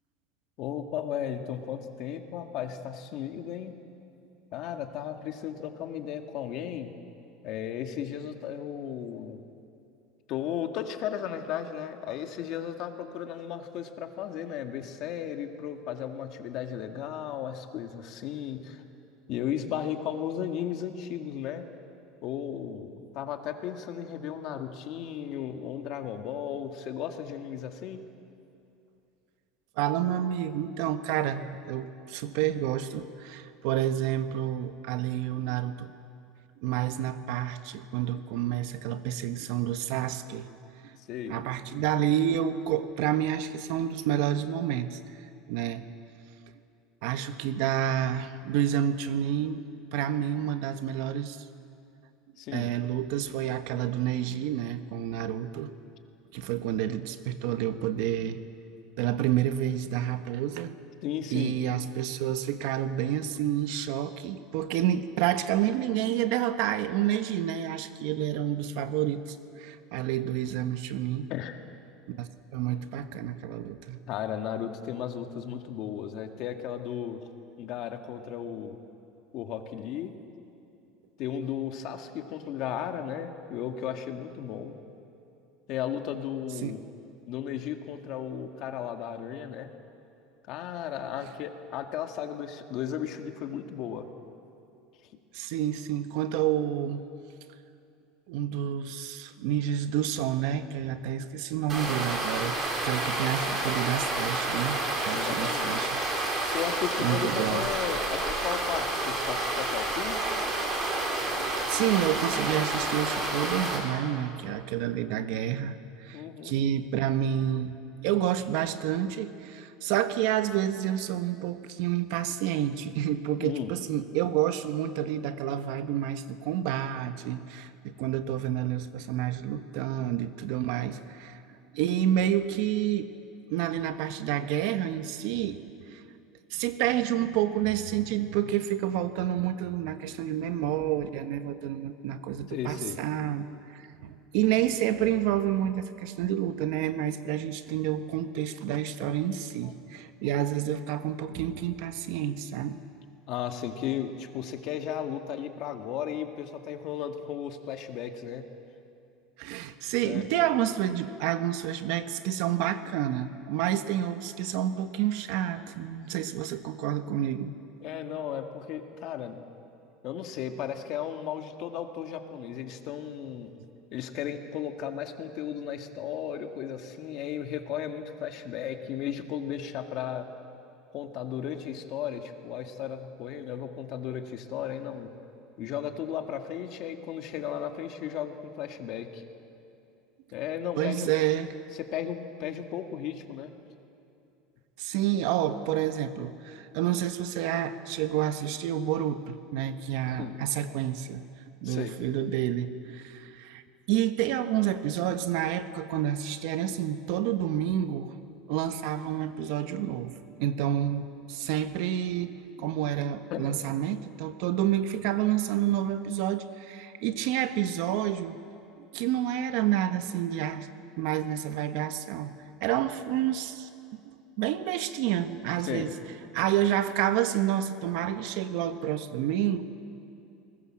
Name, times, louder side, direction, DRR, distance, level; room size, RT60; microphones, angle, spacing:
voice 1, 0.6-3.7 4.5-6.9 7.4-9.4 10.3-18.8 19.3-21.6 22.2-28.0 41.1-41.4 52.4-52.7 61.0-61.6 71.3-71.6 74.1-77.2 77.6-78.8 79.3-80.1 81.2-84.8 85.7-86.8 87.3-89.7 90.5-94.1 105.1-105.9 106.5-110.2 116.1-116.5 123.4-123.8 142.5-143.0 153.3-158.4 160.0-160.2 167.8-169.4 170.0-173.5 173.9-180.3 180.9-185.1 185.6-189.2 190.3-191.2 191.9-193.5 200.1-200.4 201.6-201.9 213.3-213.5 225.6-225.9, left 9 dB, 50° left, 5 dB, 1.9 m, -35 dB
voice 2, 29.8-35.9 36.6-40.5 40.8-40.9 41.3-45.2 45.5-45.9 47.0-49.6 49.9-51.4 52.5-55.7 56.3-58.4 59.0-60.8 61.3-71.3 72.1-74.0 86.6-86.7 95.3-97.0 98.3-102.6 102.8-105.9 107.0-107.7 111.3-131.4 131.7-133.1 133.5-135.6 135.9-136.1 136.5-152.8 159.4-167.5 190.7-191.5 194.8-201.2 201.6-203.6 203.9-208.1 208.5-218.4 218.8-220.7 221.0-222.3 222.6-224.0 224.4-225.9 226.3-229.6, right 11 dB, 65° right, 10 dB, 1.3 m, -29 dB
sound 1, 101.7-113.8, right 2 dB, 25° right, 5.3 m, -30 dB
28.0 x 20.5 x 7.6 m, 2.6 s
supercardioid pair, 150°, 0 cm